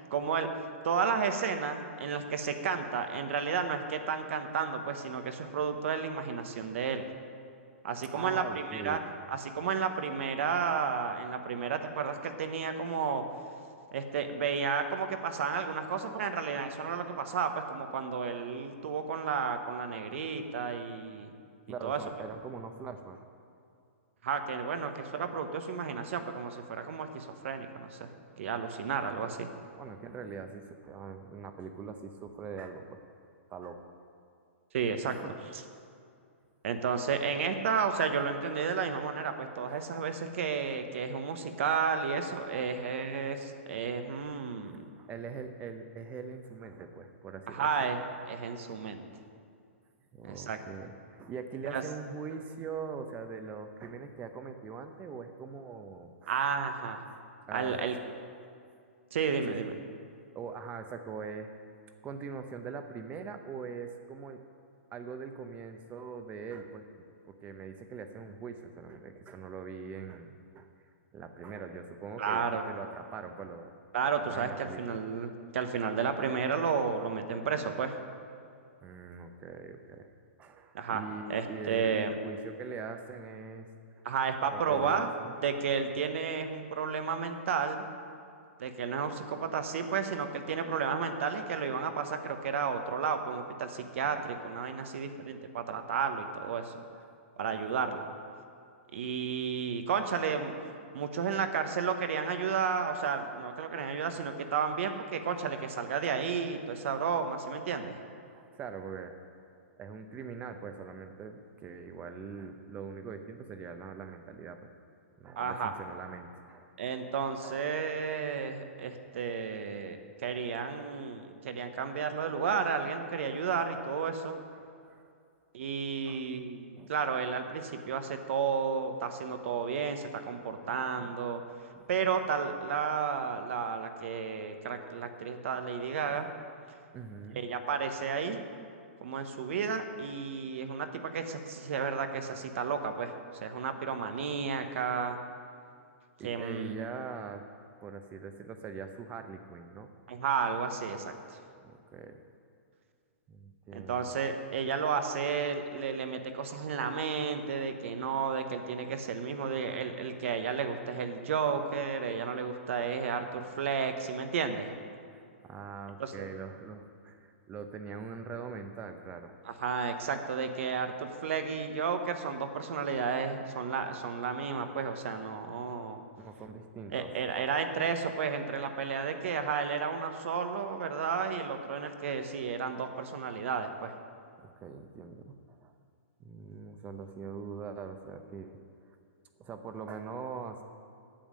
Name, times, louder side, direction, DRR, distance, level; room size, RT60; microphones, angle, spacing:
voice 1, 0.1-0.5 0.8-7.1 7.8-9.0 9.3-13.2 13.9-21.3 21.8-22.0 24.2-28.1 28.4-29.5 34.7-35.2 36.6-44.8 47.5-49.0 50.2-50.6 51.6-51.8 56.3-57.0 57.5-58.0 59.1-59.7 72.2-72.6 73.9-77.9 80.7-81.0 81.3-82.1 84.0-85.1 85.4-87.9 88.6-96.7 97.4-98.1 98.9-100.5 100.9-108.0 115.4-115.7 116.8-124.4 125.5-131.4 131.9-136.3 137.4-138.4 139.0-143.1 143.4-145.2 146.2-146.8 150.1-151.4 153.7-164.7 166.0-166.3 169.4-176.0 176.9-183.9, right 6 dB, 70° right, 8 dB, 1.0 m, -32 dB
voice 2, 8.1-9.3 21.7-23.2 24.6-24.7 28.8-28.9 29.2-29.3 29.8-33.0 33.5-33.9 35.1-35.3 37.7-37.8 39.7-39.9 44.6-47.7 50.1-56.6 57.5-57.8 59.4-59.6 60.3-61.5 62.0-64.4 64.9-70.7 71.1-73.7 74.0-75.0 78.8-80.1 80.4-83.7 84.0-84.1 84.5-85.3 94.0-94.3 94.7-95.0 96.9-97.1 102.4-102.5 108.2-109.2 109.8-114.7 115.2-116.7 117.0-117.2 117.4-117.7 124.6-125.0 126.0-126.2 126.8-126.9 130.7-131.1 131.7-131.9 135.0-135.1 136.1-136.2 136.9-137.4 146.2-147.5 147.8-149.9 151.6-152.2 153.3-154.2 165.1-169.3 176.2-177.1 184.4-185.7 186.2-188.6 189.4-190.7, right 5 dB, 20° right, 8 dB, 0.7 m, -43 dB
8.9 x 7.2 x 7.5 m, 2.4 s
hypercardioid pair, 145°, 7 cm